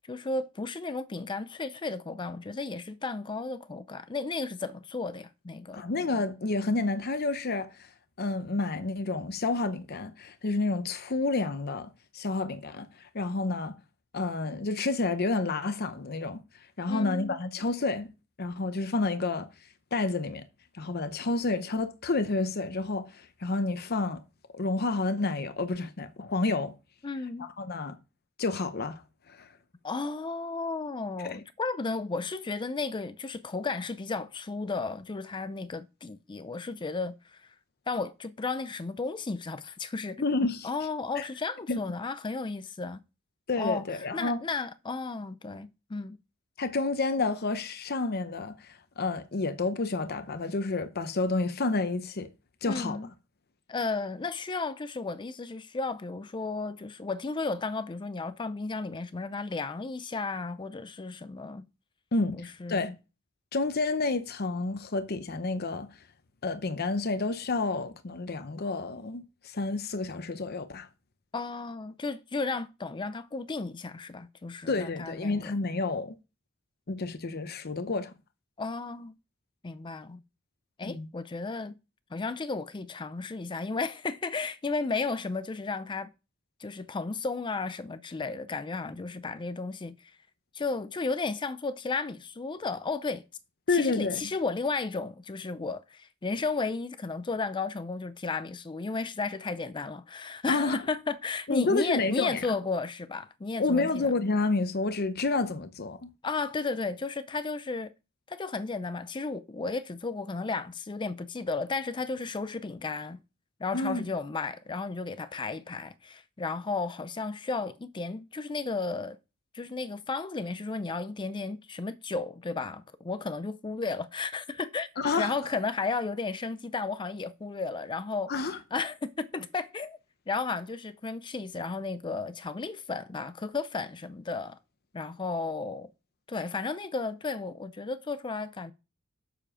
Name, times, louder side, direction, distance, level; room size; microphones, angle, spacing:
voice 1, 0.1-5.9 16.9-17.4 27.0-27.5 29.8-37.5 37.9-40.2 40.6-43.0 43.6-46.2 52.7-53.1 53.7-61.6 62.3-63.0 71.3-75.5 78.6-79.1 79.6-80.2 80.8-81.7 82.1-86.1 86.6-90.2 90.5-93.2 93.7-104.1 106.2-107.9 108.3-113.2 113.6-119.2 119.5-130.0 130.3-134.6 134.9-135.9 136.3-138.7, left 3 dB, 25° left, 0.4 m, -34 dB
voice 2, 5.7-7.7 8.2-13.7 14.1-16.4 16.8-18.1 18.4-19.5 19.9-20.4 20.8-24.2 24.5-26.7 27.4-28.0 28.4-29.0 29.3-29.5 31.2-31.4 40.2-40.7 41.2-41.3 41.7-41.8 43.5-44.4 46.6-48.7 49.0-52.3 52.6-53.0 62.1-62.9 63.5-65.9 66.4-70.9 74.7-76.1 76.9-78.1 80.8-81.1 93.7-94.2 100.5-100.8 101.5-102.6 103.6-106.1 113.7-114.0 125.0-125.3 128.3-128.6, left 3 dB, 50° left, 0.8 m, -29 dB
7.5 x 6.9 x 4.8 m
head